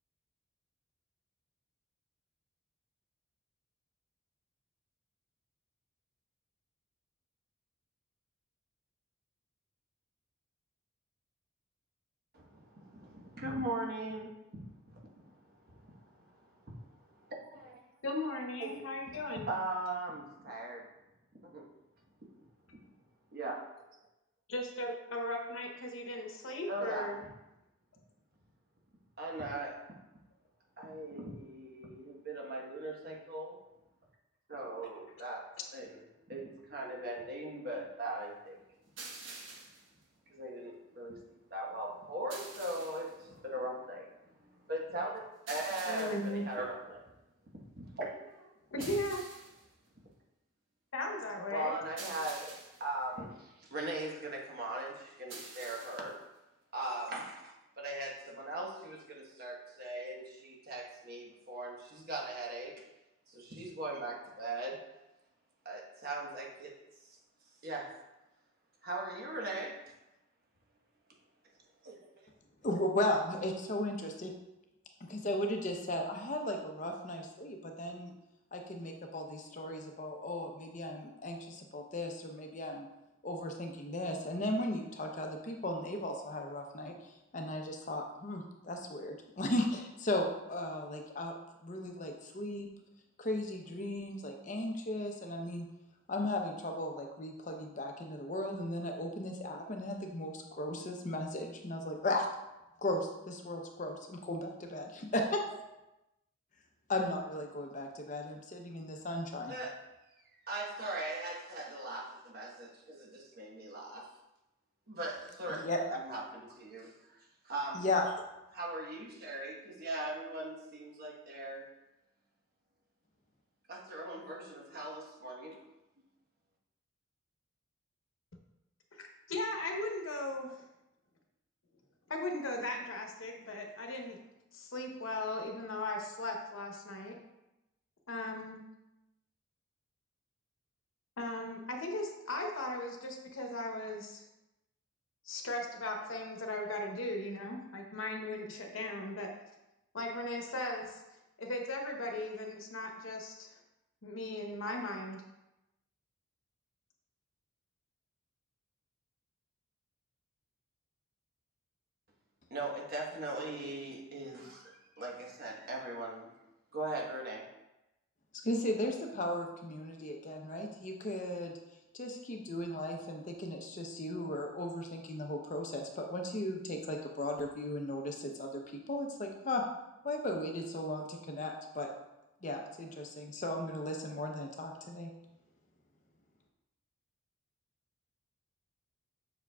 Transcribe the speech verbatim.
Good morning. Good morning. How you doing? Um, just tired. Yeah. Just a, a rough night because you didn't sleep, Oh yeah. or And I, I have been on my lunar cycle, so that's been it's kind of ending, but that I think because I didn't really sleep that well before, so it's just been a rough night. But it sounds like everybody mm. had a rough night. Yeah, sounds that way. Well, and I had um, Renee's gonna come on and she's gonna share her. Um, but I had someone else who was gonna start today, and she texted me before, and she's got a headache, so she's going back to bed. Uh, it sounds like it's yeah. How are you, Renee? Well, it's so interesting because I would have just said I had like a rough night's sleep, but then I could make up all these stories about, oh, maybe I'm anxious about this, or maybe I'm overthinking this. And then when you talk to other people and they've also had a rough night, and I just thought, hmm, that's weird. so, uh, like up really light sleep, crazy dreams, like anxious, and I mean, I'm having trouble like replugging back into the world. And then I opened this app and it had the most grossest message, and I was like, ah, gross. This world's gross. I'm going back to bed. I'm not really going back to bed. I'm sitting in the sunshine. Uh, I'm sorry. I had, had to laugh at the message because it just made me laugh. But sorry yeah. that happened to you. Um, yeah. How are you, Sherry? Because, yeah, everyone seems like they're got their own version of hell this morning. Yeah, I wouldn't go... I wouldn't go that drastic, but I didn't sleep well, even though I slept last night. Um, um, I think it's, I thought it was just because I was stressed about things that I've got to do, you know, like mine wouldn't shut down. But like Renee says, if it's everybody, then it's not just me and my mind. No, it definitely is, like I said, everyone. Go ahead, Renee. I was going to say, there's the power of community again, right? You could just keep doing life and thinking it's just you or overthinking the whole process. But once you take like a broader view and notice it's other people, it's like, huh, why have I waited so long to connect? But yeah, it's interesting. So I'm going to listen more than talk today.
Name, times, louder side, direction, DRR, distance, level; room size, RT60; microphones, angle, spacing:
voice 1, 12.3-14.7 14.9-15.0 15.6-16.9 17.2-17.8 18.6-18.8 19.1-20.9 21.4-21.6 23.3-23.6 26.7-27.1 29.2-29.7 30.8-33.6 34.5-35.4 35.7-36.0 36.3-38.6 40.3-41.2 41.5-44.1 44.4-45.2 45.5-47.0 47.5-48.5 51.5-52.5 52.8-56.2 56.7-62.7 63.3-64.8 65.6-66.7 67.0-67.2 67.6-67.9 68.8-69.8 71.8-72.3 109.5-109.8 110.5-114.1 114.9-115.6 115.9-117.2 117.4-118.1 118.5-121.7 123.7-125.6 162.5-166.3 166.7-167.4, right 2 dB, 45° right, -1 dB, 1.1 m, -40 dB
voice 2, 18.0-19.5 24.5-27.2 45.9-46.5 48.7-49.2 50.9-51.8 128.9-130.6 132.1-134.2 134.5-137.2 138.1-138.6 141.2-144.2 145.3-149.3 149.9-151.0 151.4-153.5 154.0-155.2, left 1 dB, 75° left, 2 dB, 0.9 m, -37 dB
sound 1, 39.0-39.9 42.3-43.1 45.5-46.4 48.8-49.6 52.0-52.9 55.3-56.1, right 3 dB, 70° right, 1.4 m, -47 dB
voice 3, 72.6-74.3 75.0-78.1 78.5-82.9 83.2-86.9 87.3-91.3 91.6-92.7 93.2-95.7 96.1-102.3 102.8-105.6 106.9-109.5 115.5-115.8 117.7-118.0 168.3-171.5 171.9-178.6 178.9-179.6 180.0-181.9 182.4-185.1, left 1 dB, 35° left, 2 dB, 0.7 m, -36 dB
7.2 x 5.9 x 2.3 m, 0.93 s
head